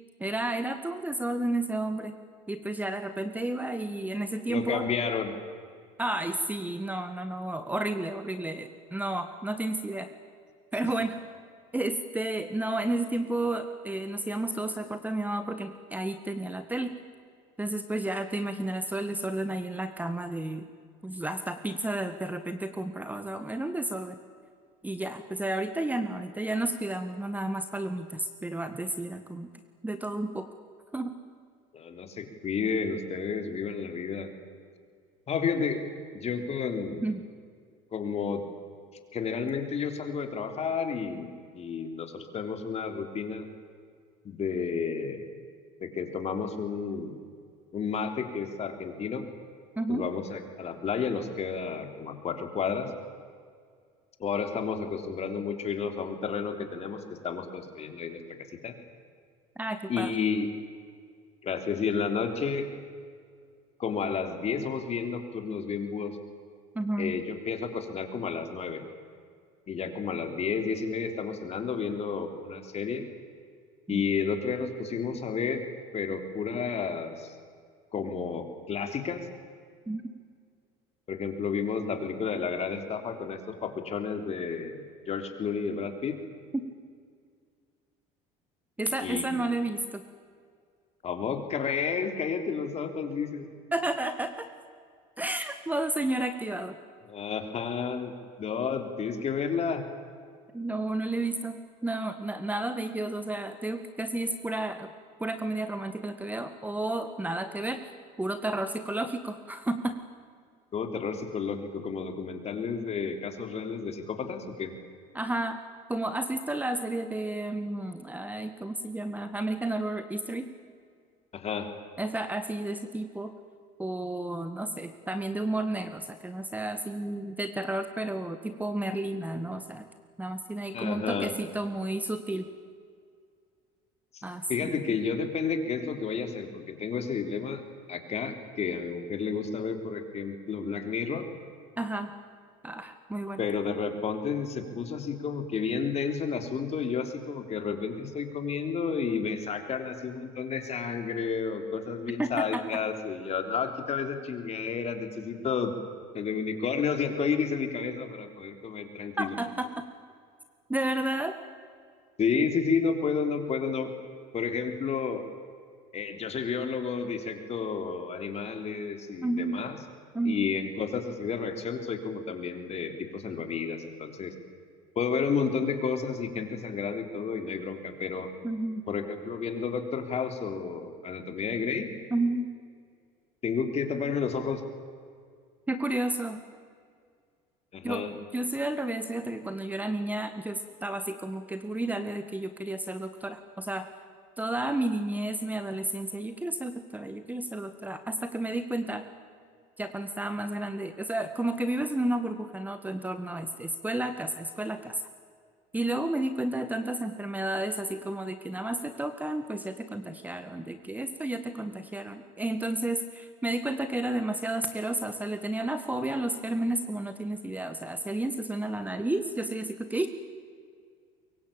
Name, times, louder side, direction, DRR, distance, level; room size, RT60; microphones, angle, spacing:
voice 1, 0.2-2.1 2.5-4.8 6.0-10.1 10.7-11.2 11.7-17.0 17.6-20.7 21.0-24.2 24.8-29.5 29.8-30.5 30.9-31.1 37.0-37.2 49.8-50.0 59.6-60.1 66.8-67.1 73.9-74.0 79.9-80.0 86.5-86.6 88.8-90.0 93.7-94.5 95.2-96.8 100.5-104.9 105.2-107.8 108.2-110.0 115.1-115.6 115.9-120.5 122.0-123.3 123.8-129.9 130.2-132.5 134.2-134.9 141.8-142.1 142.6-143.4 152.2-152.8 159.2-159.8 160.7-161.4 169.2-169.6 170.1-170.5 178.4-178.8 182.1-182.5 185.7-186.4 187.8-193.9 194.4-199.1 199.8-205.0 205.7-220.1, right 1 dB, 10° right, 9 dB, 1.7 m, -32 dB
voice 2, 4.5-5.4 31.7-34.3 35.3-35.8 36.1-37.0 37.9-38.5 39.1-43.5 44.3-45.2 45.8-47.2 47.7-49.2 49.9-52.9 54.2-58.2 58.6-58.8 59.9-60.5 61.4-62.7 63.8-66.2 67.0-68.8 69.7-73.1 73.9-75.7 75.9-77.3 77.9-79.3 81.1-86.2 89.0-89.5 91.0-93.5 97.1-98.1 98.4-99.8 110.7-114.7 121.3-121.7 130.7-131.3 134.1-137.6 137.9-141.3 143.4-155.7 156.1-159.4 162.2-163.9 164.3-165.2 165.9-169.8 170.3-174.3 175.0-178.3 178.9-181.9 183.4-184.6 187.7-188.1, left 6 dB, 40° left, 6 dB, 3.6 m, -31 dB
23.5 x 23.0 x 8.8 m, 2.1 s
supercardioid pair, 95°, 16 cm